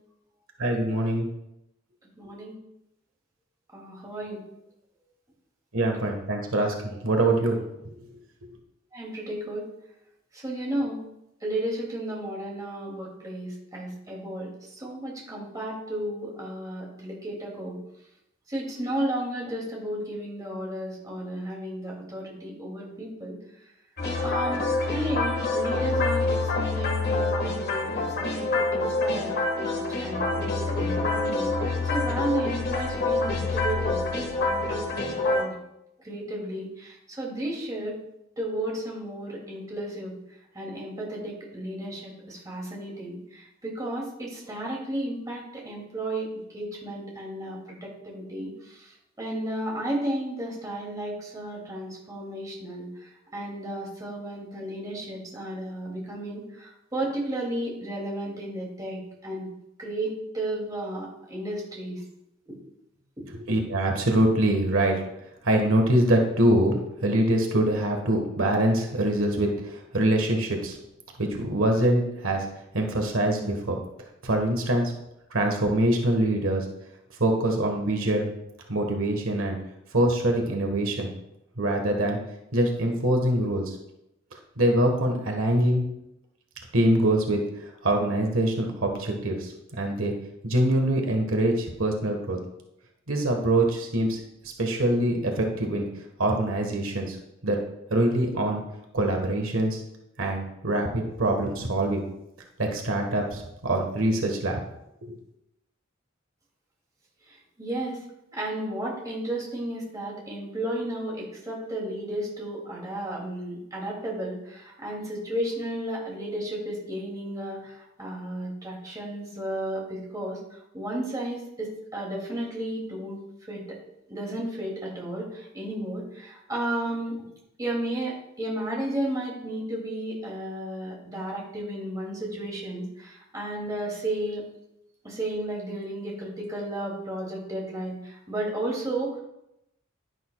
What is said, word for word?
Hi, good morning. Good morning. Uh, how are you? Yeah, fine. Thanks for asking. What about you? I'm pretty good. So, you know, leadership in the modern uh, workplace has evolved so much compared to uh, decade ago. So, it's no longer just about giving the orders or uh, having the authority over people. Um, today, leaders are accepting uh, people, accepting to inspire, coach, and create environment. So, where the employees feel motivated and work uh, creatively. So, this shift towards a more inclusive and empathetic leadership is fascinating because it's directly impact employee engagement and uh, productivity. And uh, I think the style likes uh, transformational and uh, servant leaderships are uh, becoming particularly relevant in the tech and creative uh, industries. Yeah, absolutely right. I noticed that too. Leaders today have to balance results with relationships, which wasn't as emphasized before. For instance, transformational leaders focus on vision, motivation, and fostering innovation rather than just enforcing rules. They work on aligning team goals with organizational objectives, and they genuinely encourage personal growth. This approach seems especially effective in organizations that rely on collaborations and rapid problem solving, like startups or research labs. Yes, and what interesting is that employee now accept the leaders to ada- um, adaptable and situational leadership is gaining uh, uh, tractions uh, because one size is uh, definitely don't fit doesn't fit at all anymore. Um, a, ma- a manager might need to be uh, directive in one situations and uh, say saying like during a critical uh, project deadline, but also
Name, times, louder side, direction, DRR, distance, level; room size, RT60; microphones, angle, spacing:
voice 1, 0.6-1.3 5.7-7.9 63.5-65.0 65.4-70.8 71.2-72.5 72.7-73.8 74.2-74.9 75.3-76.6 77.2-78.3 78.7-79.6 79.9-81.1 81.6-82.2 82.5-83.7 84.6-85.8 86.7-87.4 87.8-90.1 90.4-92.4 93.1-94.2 94.6-95.9 96.2-97.2 97.4-97.6 97.9-98.6 98.9-99.8 100.2-102.1 102.6-104.6 105.0-105.1, right 1 dB, 80° right, 3 dB, 1.5 m, -24 dB
voice 2, 2.2-2.5 3.7-4.4 8.9-9.6 10.3-11.0 11.4-17.8 18.5-23.4 24.2-35.5 36.0-37.9 38.4-40.2 40.5-48.9 49.2-52.9 53.3-59.5 59.8-62.0 62.5-62.6 63.2-63.3 107.3-108.0 108.3-120.4 120.7-123.2 123.5-123.8 124.1-127.2 127.6-134.4 135.0-139.2, right 1 dB, 20° right, -3 dB, 2.5 m, -33 dB
sound 1, 24.0-35.4, left 3 dB, 50° left, 1.6 m, -26 dB
11.0 x 10.5 x 2.3 m, 0.83 s
head